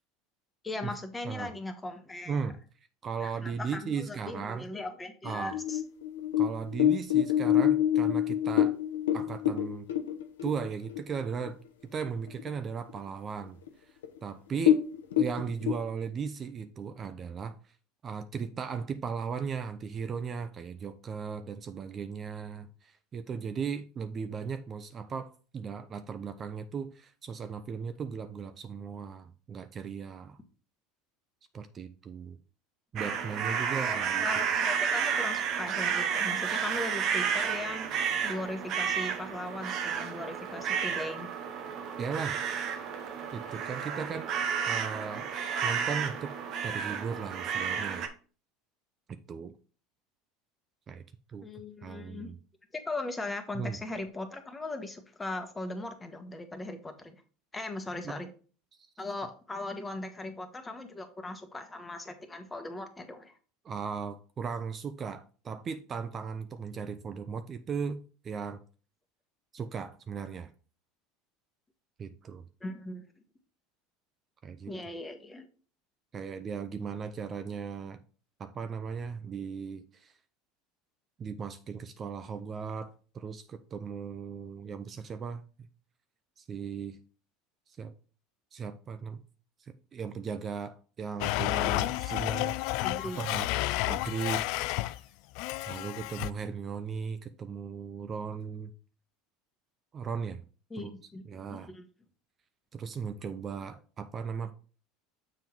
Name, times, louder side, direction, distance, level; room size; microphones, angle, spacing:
voice 1, 0.6-2.4 3.2-5.8 33.5-37.9 38.2-41.3 51.4-52.3 52.7-57.2 57.5-58.3 59.0-63.4 72.6-73.1 74.7-75.5 92.8-93.2 100.7-101.2 101.5-101.9, left 2 dB, 15° left, 1.3 m, -39 dB
voice 2, 2.3-2.6 3.0-4.7 5.2-5.6 6.4-8.8 9.1-9.9 10.4-11.6 11.9-13.6 14.2-14.8 15.2-17.6 18.0-30.4 31.5-32.4 32.9-34.3 42.0-42.4 43.3-44.3 44.7-45.3 45.6-46.4 46.6-48.1 49.3-49.5 50.9-51.0 51.3-51.5 51.8-52.4 53.5-53.8 58.0-58.2 63.6-68.6 69.5-70.5 72.0-72.4 74.4-74.7 76.1-78.0 78.4-80.1 81.2-85.7 86.4-87.0 87.8-87.9 88.5-89.2 89.9-92.6 93.0-93.5 93.9-94.5 95.7-98.7 99.9-100.4 100.8-100.9 101.3-101.7 102.7-104.5, right 6 dB, 35° right, 0.5 m, -37 dB
sound 1, 5.3-11.1 11.5-11.6 12.0-12.5 12.9-13.0 13.7-13.8 14.0-14.2 14.5-15.7, left 11 dB, 90° left, 0.8 m, -26 dB
sound 2, 33.0-48.1, right 7 dB, 55° right, 1.1 m, -31 dB
Domestic sounds home sounds, 91.2-95.0 95.4-96.3, left 18 dB, 65° left, 0.3 m, -31 dB
7.1 x 3.8 x 4.5 m
hypercardioid pair, 90°, 0 cm